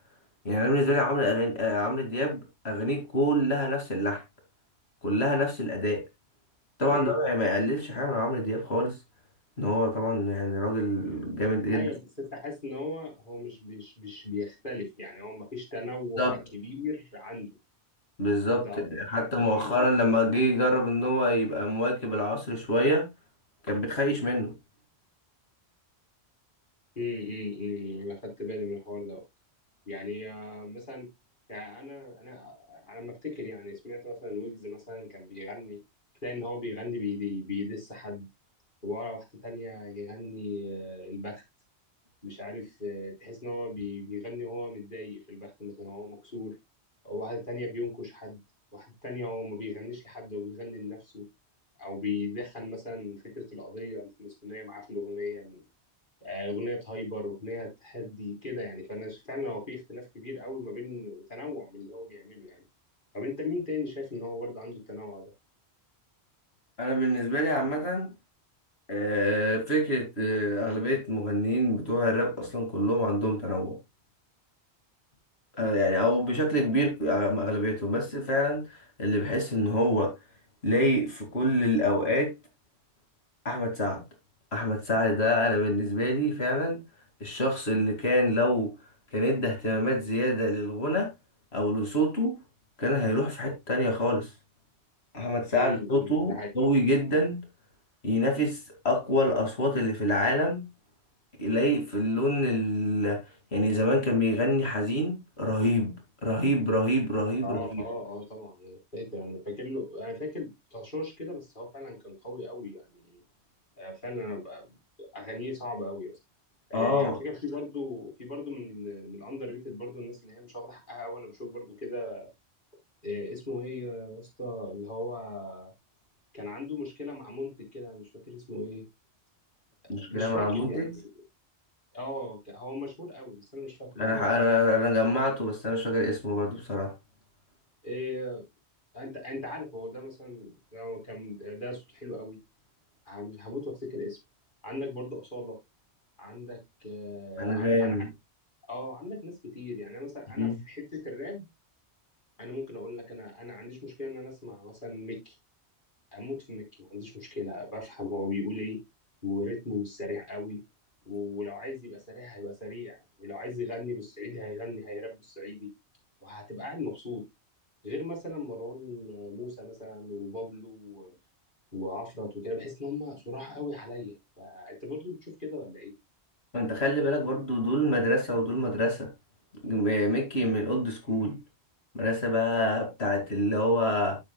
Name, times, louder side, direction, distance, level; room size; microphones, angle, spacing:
voice 1, 0.4-4.2 5.0-6.0 6.8-9.0 9.6-11.9 16.2-16.4 18.2-23.1 23.7-24.5 66.8-68.1 68.9-73.8 75.5-80.1 80.6-82.3 83.4-84.0 84.5-86.8 87.2-88.7 89.1-91.1 91.5-92.3 92.8-94.3 95.1-97.4 98.0-98.6 98.8-100.6 101.4-103.2 103.5-105.9 106.2-107.8 116.7-117.2 129.9-130.9 134.0-136.9 147.4-148.1 150.4-150.6 176.5-179.1 179.6-181.4 181.9-184.2, left 1 dB, 70° left, 2.7 m, -26 dB
voice 2, 12.3-17.5 18.6-18.8 19.5-19.7 27.0-29.2 29.9-31.1 31.5-35.8 36.2-38.3 38.8-41.4 42.2-46.6 47.0-48.4 48.7-51.3 51.8-55.6 56.2-62.6 63.1-65.3 95.5-96.5 107.4-113.2 113.8-114.7 115.0-116.1 116.7-122.3 123.0-125.7 126.3-128.8 130.1-131.1 131.9-134.5 137.8-138.5 138.9-142.4 143.1-144.2 144.6-145.6 146.2-148.0 148.7-151.4 152.4-155.3 156.1-158.8 159.2-160.6 161.1-165.7 166.2-167.2 167.8-171.1 171.7-175.9, left 2 dB, 50° left, 4.3 m, -37 dB
13.0 x 7.2 x 2.3 m
omnidirectional pair, 1.1 m